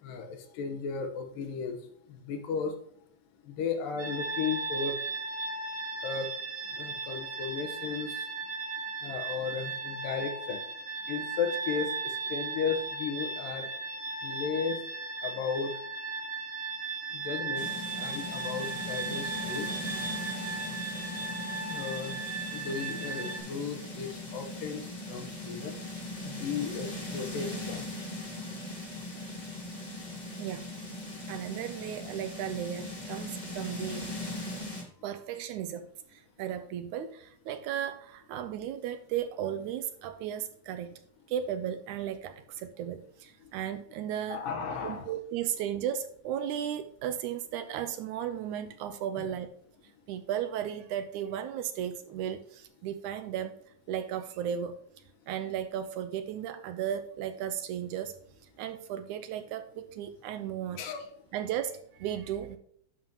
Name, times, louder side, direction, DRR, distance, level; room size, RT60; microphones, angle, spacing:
voice 1, 0.0-2.8 3.4-5.0 6.0-6.3 6.7-8.3 9.0-10.6 11.0-13.7 14.2-14.8 15.2-15.8 17.1-19.7 21.7-22.2 22.5-28.0 34.8-34.9 43.4-43.5 44.3-45.2 49.2-49.3 60.8-61.1, left 6 dB, 85° left, 5 dB, 2.8 m, -35 dB
sound 1, 4.0-23.4, right 3 dB, 60° right, 3.4 m, -36 dB
sound 2, 17.5-34.8, left 1 dB, 20° left, 1.1 m, -39 dB
voice 2, 31.3-34.1 35.0-41.0 41.3-44.4 44.8-49.5 50.1-53.5 53.9-54.8 55.3-58.2 58.6-60.8 61.3-62.6, right 9 dB, 75° right, 9 dB, 1.9 m, -35 dB
11.0 x 5.3 x 3.0 m, 0.65 s
omnidirectional pair, 3.8 m